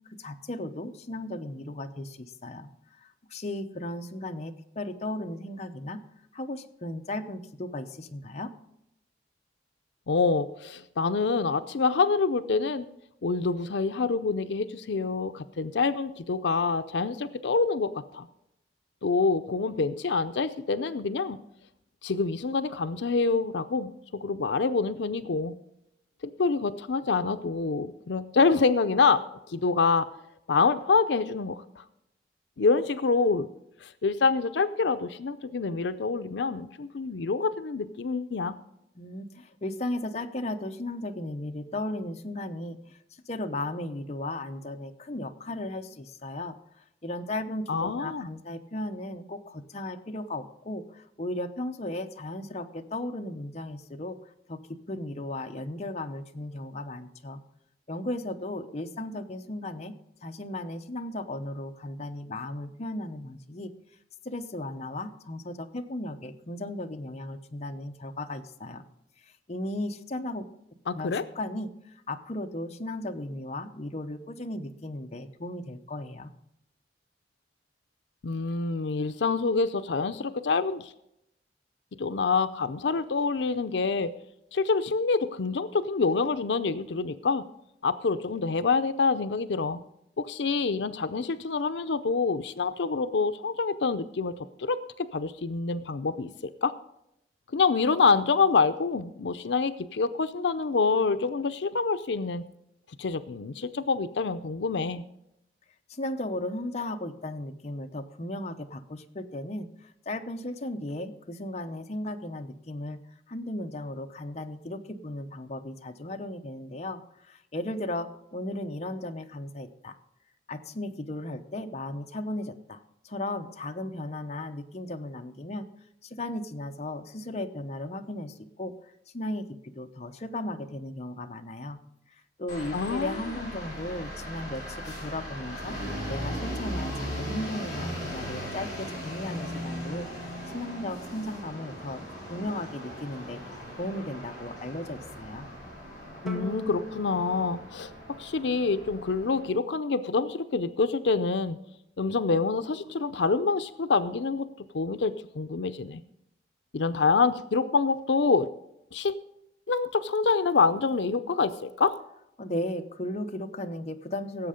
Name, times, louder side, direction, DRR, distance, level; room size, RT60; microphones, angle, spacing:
voice 1, 0.1-6.0 6.3-8.5 39.0-43.0 43.3-57.4 57.9-60.0 60.2-63.7 64.2-68.8 69.2-70.4 70.9-76.3 105.9-113.0 113.3-119.9 120.5-122.8 123.0-125.7 126.0-131.8 132.4-135.8 136.1-143.4 143.8-145.5 162.4-164.5, left 1 dB, 40° left, 5 dB, 0.8 m, -36 dB
voice 2, 10.1-12.9 13.2-18.3 19.0-21.4 22.0-25.5 26.2-29.2 29.5-30.1 30.5-31.8 32.6-33.5 33.8-38.5 47.7-48.3 70.9-71.2 78.2-80.9 82.0-84.1 84.5-87.4 87.8-89.8 90.2-96.7 97.5-102.4 103.0-105.0 132.7-133.5 146.2-147.9 148.2-151.6 152.0-156.0 156.7-158.5 158.9-159.2 159.7-161.9, left 4 dB, 85° left, 11 dB, 0.5 m, -26 dB
sound 1, 132.5-149.4, equal, 25° left, 6.1 m, -38 dB
sound 2, 146.3-148.8, equal, ahead, 1.4 m, -42 dB
17.0 x 7.6 x 5.1 m, 0.81 s
head